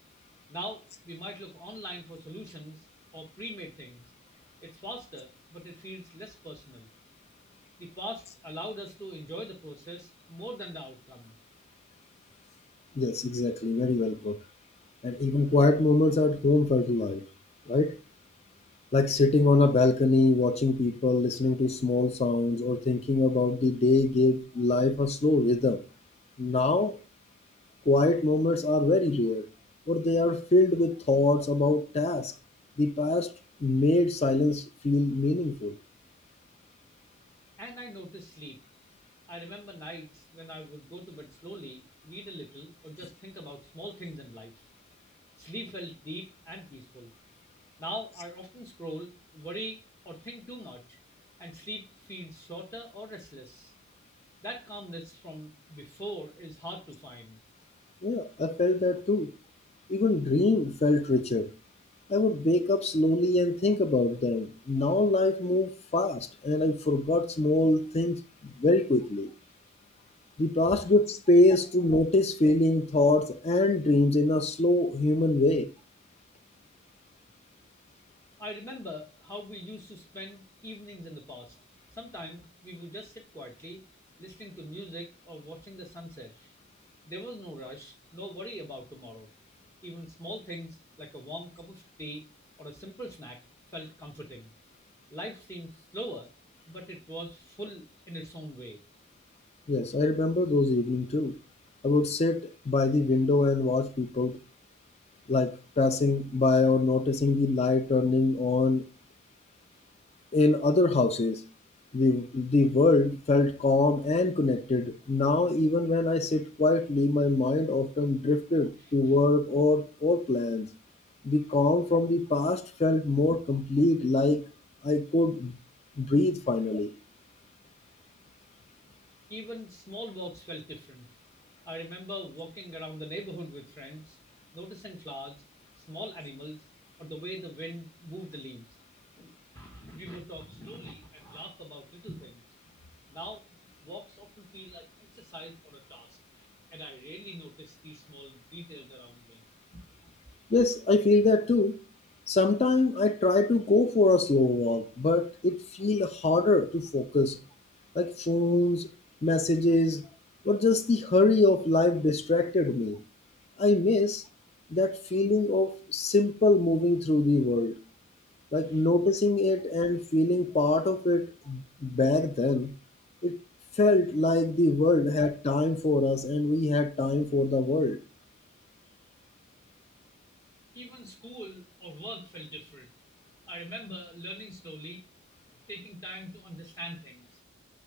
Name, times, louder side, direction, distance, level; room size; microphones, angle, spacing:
voice 1, 0.5-2.9 3.1-4.0 4.6-6.9 7.8-11.3 37.6-38.6 39.3-44.5 45.4-47.1 47.8-49.8 50.0-51.0 51.4-53.7 54.4-57.4 78.4-81.5 81.9-83.8 84.2-86.5 87.1-89.3 89.8-92.2 92.6-93.4 93.7-94.5 95.1-96.3 96.7-98.8 129.3-131.1 131.7-134.2 134.5-135.4 135.8-136.6 137.0-138.7 139.2-142.4 143.1-143.4 143.8-144.9 145.1-146.5 146.7-149.4 149.7-149.8 168.7-168.8 169.8-169.9 180.7-182.9 183.5-185.0 185.7-187.3, equal, 15° left, 0.9 m, -42 dB
voice 2, 13.0-14.4 15.0-17.3 17.7-17.9 18.9-25.8 26.4-27.0 27.9-29.5 29.9-32.3 32.8-33.3 33.6-35.8 58.0-59.3 59.9-61.5 62.1-69.3 70.4-75.7 99.7-101.4 101.8-104.4 105.3-108.8 110.3-111.4 111.9-120.7 121.2-124.4 124.8-125.6 126.0-126.9 150.5-151.8 152.3-157.4 157.9-158.9 159.2-160.0 160.4-163.0 163.6-164.2 164.7-167.8 168.5-172.7 173.2-173.4 173.8-178.0, left 2 dB, 30° left, 0.4 m, -24 dB
7.4 x 2.9 x 4.6 m
head